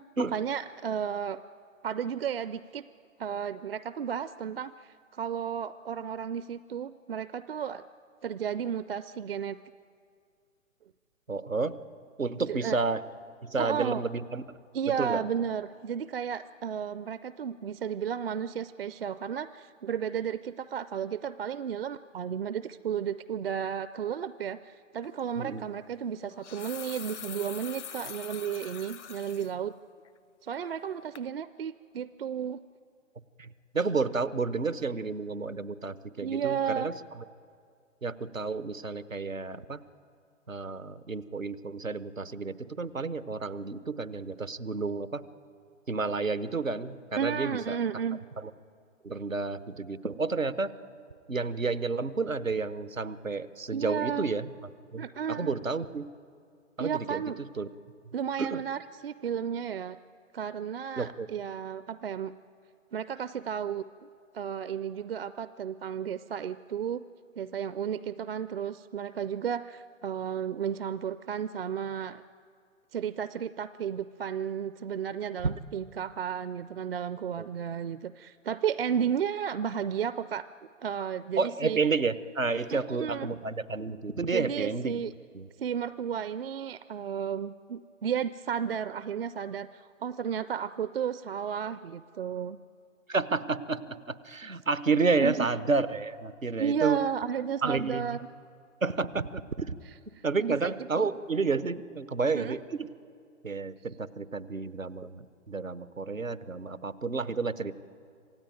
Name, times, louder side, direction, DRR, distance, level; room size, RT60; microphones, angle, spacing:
voice 1, 0.3-1.4 1.8-2.9 3.2-7.8 8.2-9.6 12.5-12.8 13.6-14.0 14.7-29.7 30.4-32.6 36.2-36.9 47.2-48.2 53.7-54.3 55.0-55.6 56.8-57.4 58.1-60.0 60.3-62.3 62.9-64.1 64.3-67.0 67.4-72.2 72.9-80.4 80.8-81.8 82.7-83.3 84.3-85.1 85.6-92.6 95.2-95.5 96.6-98.2 99.8-101.1 102.3-102.6, right 8 dB, 50° right, 14 dB, 0.5 m, -33 dB
voice 2, 11.3-11.8 12.2-13.0 13.4-14.4 15.0-15.2 25.3-25.6 33.4-36.9 38.0-39.8 40.5-45.2 45.9-47.8 48.4-48.5 49.0-50.7 51.3-54.5 54.9-56.1 56.8-57.2 57.6-57.7 58.4-58.6 61.0-61.3 77.4-77.5 81.4-84.9 85.3-85.5 93.1-97.0 97.6-98.2 98.8-99.7 100.2-102.9 103.4-107.7, right 4 dB, 85° right, 14 dB, 1.0 m, -30 dB
sound 1, 25.0-25.2 26.2-29.5 30.0-30.1 30.6-30.9 31.2-31.3, left 8 dB, 60° left, 0.9 m, -43 dB
26.5 x 17.0 x 9.1 m, 2.3 s
figure-of-eight pair, 125°, 39 cm